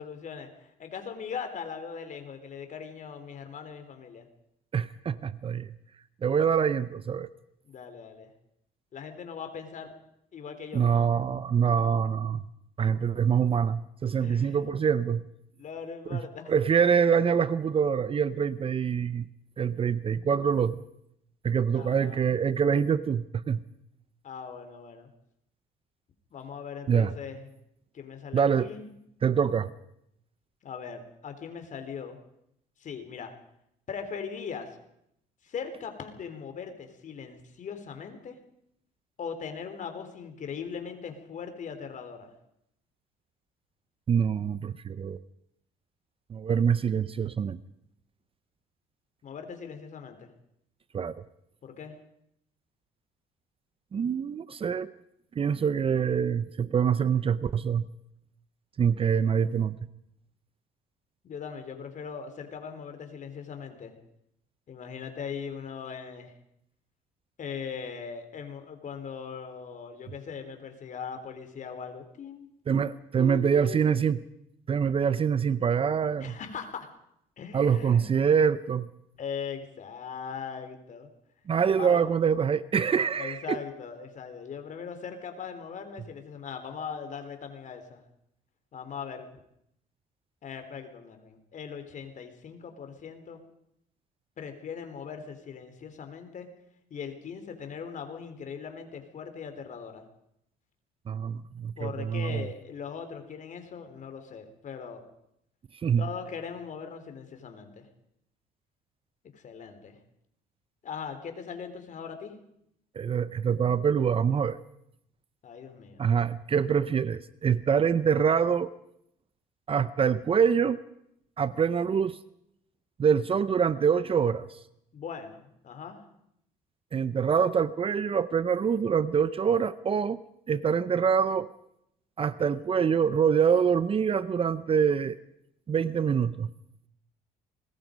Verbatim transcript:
soluciones. En caso de mi gata, la veo de lejos, de que le dé cariño a mis hermanos y mi familia. Está bien. Le voy a dar ahí entonces, a ver. Dale, dale. La gente no va a pensar igual que yo. No, no, no. La gente es más humana. sesenta y cinco por ciento. No, no importa. Prefiere dañar las computadoras. Y el treinta y, el treinta y cuatro el otro. El que, ah. el que, el que elegiste tú. Ah, bueno, bueno. Vamos a ver entonces ya. ¿Qué me salió? Dale, aquí. Te toca. A ver, aquí me salió. Sí, mira. ¿Preferirías ser capaz de moverte silenciosamente o tener una voz increíblemente fuerte y aterradora? No, prefiero moverme silenciosamente. ¿Moverte silenciosamente? Claro. ¿Por qué? No sé, pienso que se pueden hacer muchas cosas sin que nadie te note. Yo también, yo prefiero ser capaz de moverte silenciosamente. Imagínate ahí uno eh, eh, en, cuando, yo qué sé, me persiga la policía o algo. Te, me, te metes al cine sin, te metes al cine sin pagar, a los conciertos. Exacto. Nadie te va a dar cuenta que estás ahí. Exacto, exacto. Yo prefiero ser capaz de moverme silenciosamente. Ah, vamos a darle también a esa. Vamos a ver. Perfecto, también. El ochenta y cinco por ciento prefieren moverse silenciosamente y el quince por ciento tener una voz increíblemente fuerte y aterradora. No, no, ¿Por qué no. los otros quieren eso? No lo sé, pero todos queremos movernos silenciosamente. Excelente. Ajá, ¿qué te salió entonces ahora a ti? Esta estaba peluda, vamos a ver. Ay, Dios mío. Ajá, ¿qué prefieres? ¿Estar enterrado hasta el cuello a plena luz del sol durante ocho horas? Bueno, ajá. Enterrado hasta el cuello a plena luz durante ocho horas o estar enterrado hasta el cuello rodeado de hormigas durante veinte minutos.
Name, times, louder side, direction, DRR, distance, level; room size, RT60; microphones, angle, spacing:
voice 1, 0.0-4.3 7.6-8.3 8.9-9.9 10.3-11.1 14.2-14.6 15.6-16.5 21.7-22.3 24.2-25.1 26.3-27.5 27.9-28.9 30.6-32.2 32.8-33.3 33.9-34.8 35.4-38.4 39.2-42.3 49.2-50.3 51.6-52.0 61.2-63.9 64.7-66.3 67.4-74.1 76.2-76.9 77.4-78.1 79.2-81.1 81.8-82.0 83.2-88.0 88.7-89.4 90.4-93.4 94.4-96.5 96.9-100.0 101.8-105.0 106.0-107.9 109.3-110.0 110.8-112.4 115.4-116.0 124.9-126.0, left 6 dB, 50° left, 7 dB, 3.9 m, -40 dB
voice 2, 4.7-5.7 6.2-7.3 10.7-12.4 12.8-15.2 16.1-16.2 16.5-19.3 19.6-20.8 21.4-23.6 26.9-27.1 28.3-28.7 29.2-29.7 44.1-45.2 46.3-47.6 50.9-51.2 53.9-54.9 55.4-57.9 58.8-59.8 72.7-74.2 74.7-76.4 77.5-78.9 81.5-83.6 101.1-102.5 105.8-106.1 113.0-114.6 116.0-118.7 119.7-120.8 121.4-122.2 123.0-124.5 126.9-130.2 130.5-131.5 132.2-135.2 135.7-136.5, right 7 dB, 35° right, 17 dB, 0.7 m, -25 dB
24.5 x 21.0 x 5.3 m, 0.77 s
cardioid pair, 110°, 17 cm